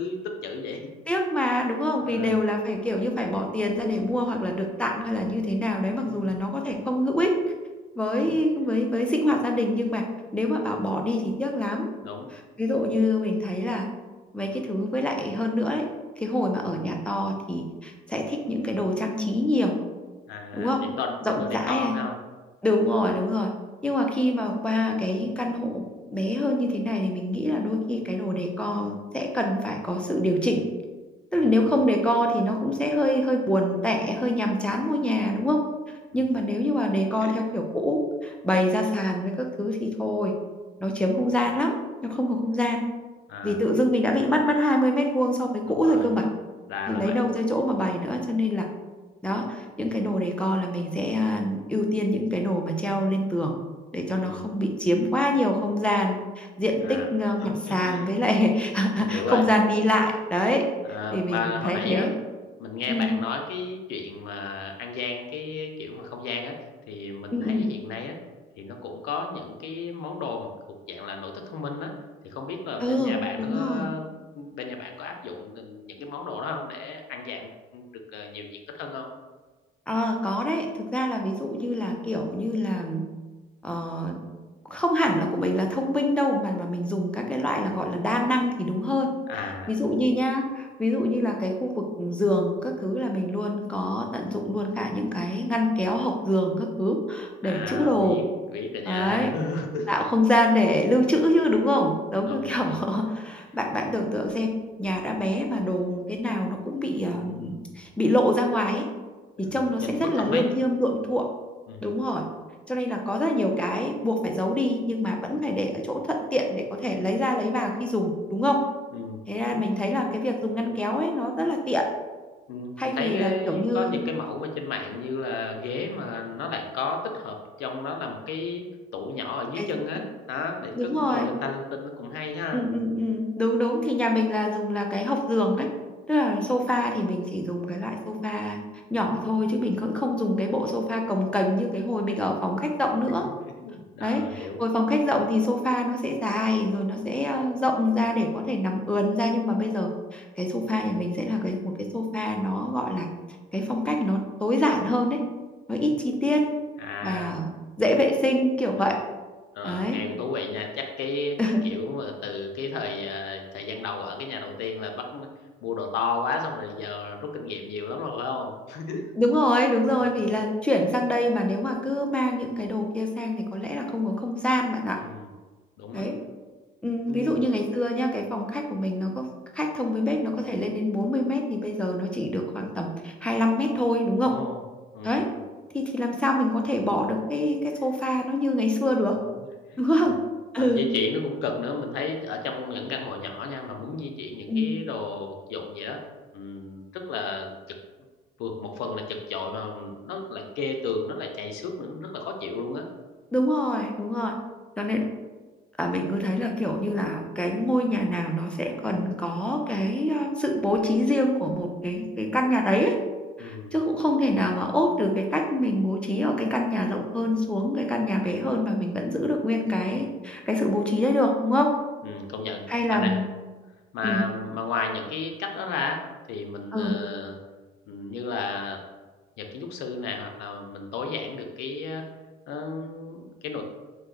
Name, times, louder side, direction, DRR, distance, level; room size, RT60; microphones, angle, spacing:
voice 1, 0.0-0.9 2.0-2.4 6.0-6.4 12.0-12.3 20.3-22.2 31.3-31.8 36.1-36.3 37.2-37.5 43.3-43.6 45.7-46.1 46.7-47.3 54.1-54.5 56.8-57.1 57.4-58.1 59.0-59.5 60.9-62.1 62.6-66.6 66.9-68.2 68.6-70.5 70.9-71.9 72.2-74.1 74.4-79.1 89.3-89.8 97.4-98.2 98.5-99.9 102.3-102.8 107.1-107.3 109.4-110.5 111.7-111.8 118.9-119.2 119.5-120.1 122.5-128.7 128.9-132.6 143.2-144.6 156.8-157.4 158.8-158.9 159.5-165.3 165.6-169.0 169.8-170.4 175.0-175.3 175.8-176.1 177.1-177.5 184.2-184.6 184.9-185.4 189.7-189.8 190.0-190.2 190.6-196.0 196.3-197.6 198.4-202.9 213.4-213.7 222.0-223.2 223.9-227.4 227.9-228.8 229.4-232.1 232.5-233.6, left 4 dB, 85° left, 4 dB, 0.5 m, -33 dB
voice 2, 1.1-7.4 8.0-10.0 10.3-11.9 12.3-13.9 14.3-15.9 16.2-19.7 20.5-20.8 21.2-22.0 22.6-23.5 23.8-25.9 26.1-30.6 31.3-35.6 36.1-40.3 40.8-42.8 43.4-46.2 46.9-48.7 49.2-53.5 53.9-60.7 61.1-62.1 62.9-63.1 67.3-67.7 72.8-73.9 79.9-83.1 83.6-84.2 84.6-89.1 89.7-98.2 98.9-99.3 99.9-104.5 104.8-108.9 109.4-111.3 111.8-112.3 112.7-118.6 119.3-121.9 122.8-123.9 129.6-129.7 130.8-131.3 132.5-135.7 136.1-138.6 138.9-143.3 144.0-153.1 153.5-155.2 155.7-156.5 157.0-157.5 157.8-159.0 159.6-160.0 161.4-161.6 169.2-175.0 175.9-176.2 176.8-179.3 179.5-184.3 185.0-185.3 185.7-189.2 189.8-190.2 190.5-190.8 194.5-194.7 203.3-204.3 204.8-205.0 205.8-213.0 213.4-221.7 222.7-223.2 224.0-224.2 226.7-227.0, left 1 dB, 5° left, 2 dB, 0.4 m, -25 dB
3.0 x 2.1 x 3.5 m, 1.3 s
cardioid pair, 110°, 17 cm